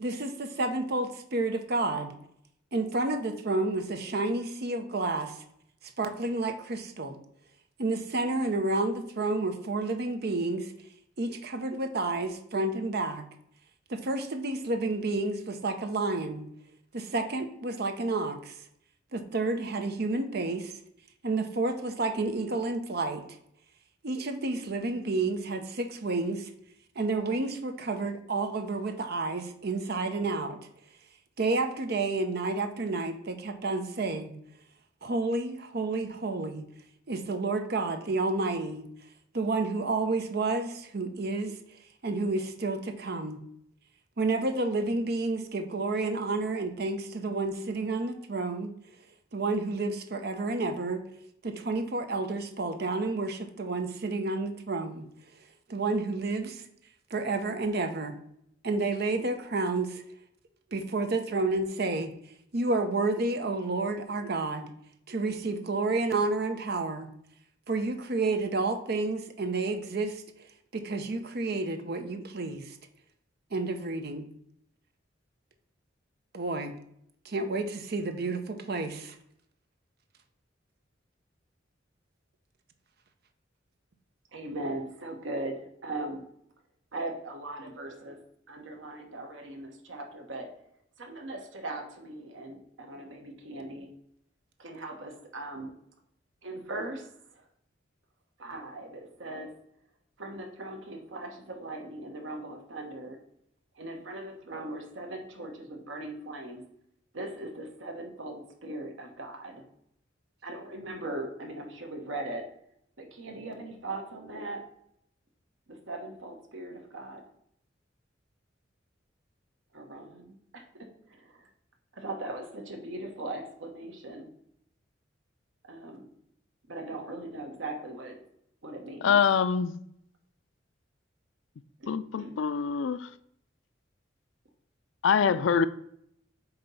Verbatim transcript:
This is the sevenfold Spirit of God. In front of the throne was a shiny sea of glass, sparkling like crystal. In the center and around the throne were four living beings, each covered with eyes, front and back. The first of these living beings was like a lion. The second was like an ox. The third had a human face, and the fourth was like an eagle in flight. Each of these living beings had six wings, and their wings were covered all over with eyes, inside and out. Day after day and night after night, they kept on saying, "Holy, holy, holy is the Lord God, the Almighty, the one who always was, who is, and who is still to come." Whenever the living beings give glory and honor and thanks to the one sitting on the throne, the one who lives forever and ever, the twenty-four elders fall down and worship the one sitting on the throne, the one who lives forever and ever. And they lay their crowns before the throne and say, "You are worthy, O Lord our God, to receive glory and honor and power. For you created all things, and they exist because you created what you pleased." End of reading. Boy, can't wait to see the beautiful place. Amen. So good. Um, I have a lot of verses underlined already in this chapter, but something that stood out to me, and I don't know, maybe Candy can help us. Um, in verse five, it says, "From the throne came flashes of lightning and the rumble of thunder, and in front of the throne were seven torches with burning flames. This is the sevenfold Spirit of God." I don't remember, I mean, I'm sure we've read it, but Candy, do you have any thoughts on that? The sevenfold Spirit of God? Or Ron? I thought that was such a beautiful explanation. Um, but I don't really know exactly what it, what it means. Um, I have heard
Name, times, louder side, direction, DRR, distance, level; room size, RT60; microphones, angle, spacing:
voice 1, 0.0-2.1 2.7-5.3 6.0-7.2 7.8-10.7 11.2-13.2 13.9-16.4 16.9-18.5 19.1-20.7 21.2-23.2 24.0-26.5 27.0-30.6 31.4-34.3 35.0-36.6 37.1-38.9 39.3-41.5 42.0-43.4 44.2-48.7 49.3-51.0 51.4-55.1 55.7-56.6 57.1-58.1 58.6-60.0 60.7-62.1 62.5-64.7 65.1-67.1 67.7-70.2 70.7-72.7 73.5-74.3 76.3-76.7 77.2-79.1, right 3 dB, 55° right, 7 dB, 0.7 m, -30 dB
voice 2, 84.3-86.2 86.9-88.2 88.5-90.5 91.0-93.9 94.6-95.8 96.4-97.4 98.4-99.5 100.2-103.2 103.7-106.6 107.1-109.6 110.4-112.5 113.0-114.6 115.7-117.2 119.7-121.5 121.9-124.3 125.6-126.1 126.7-128.2 128.6-129.2 131.8-131.9 132.2-132.3, right 2 dB, 85° right, 3 dB, 1.2 m, -39 dB
voice 3, 129.0-129.7 131.9-133.1 135.0-135.7, left 6 dB, 75° left, 14 dB, 0.4 m, -24 dB
7.8 x 3.0 x 5.4 m, 0.72 s
head